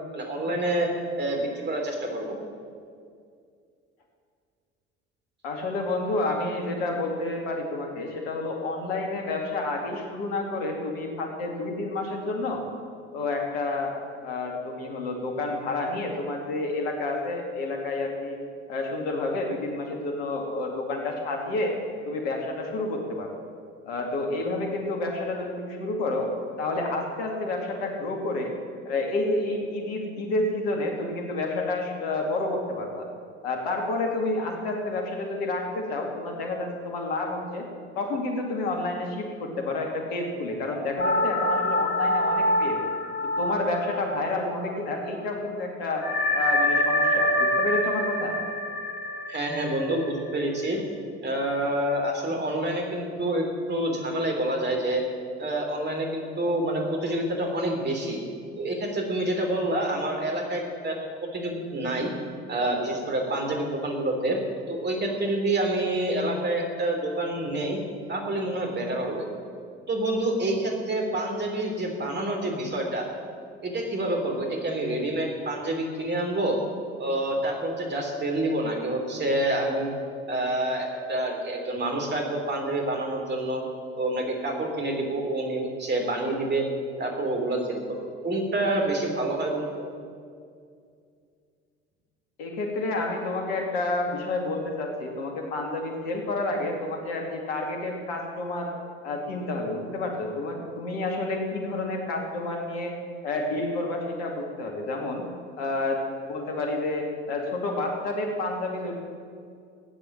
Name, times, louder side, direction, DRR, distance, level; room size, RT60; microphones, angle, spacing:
voice 1, 0.1-0.9 1.2-2.4 49.3-50.8 51.2-55.0 55.4-58.2 58.6-61.0 61.3-62.1 62.5-64.4 64.7-67.8 68.1-69.2 69.9-73.1 73.6-76.6 77.0-79.9 80.3-83.6 84.0-86.6 87.0-89.7, right 1 dB, 30° right, 2 dB, 3.4 m, -27 dB
voice 2, 5.4-12.6 13.1-13.9 14.2-18.4 18.7-21.7 22.0-23.4 23.8-26.3 26.6-28.5 28.8-33.1 33.4-37.7 38.0-42.8 43.4-46.1 46.3-48.3 92.4-98.7 99.0-103.0 103.2-105.2 105.6-106.0 106.3-109.0, left 2 dB, 65° left, 1 dB, 2.4 m, -29 dB
sound 1, 41.0-45.0 45.3-45.4 46.0-50.7, left 1 dB, 45° left, 4.8 m, -26 dB
16.0 x 9.7 x 7.3 m, 2.3 s
figure-of-eight pair, 55°, 33 cm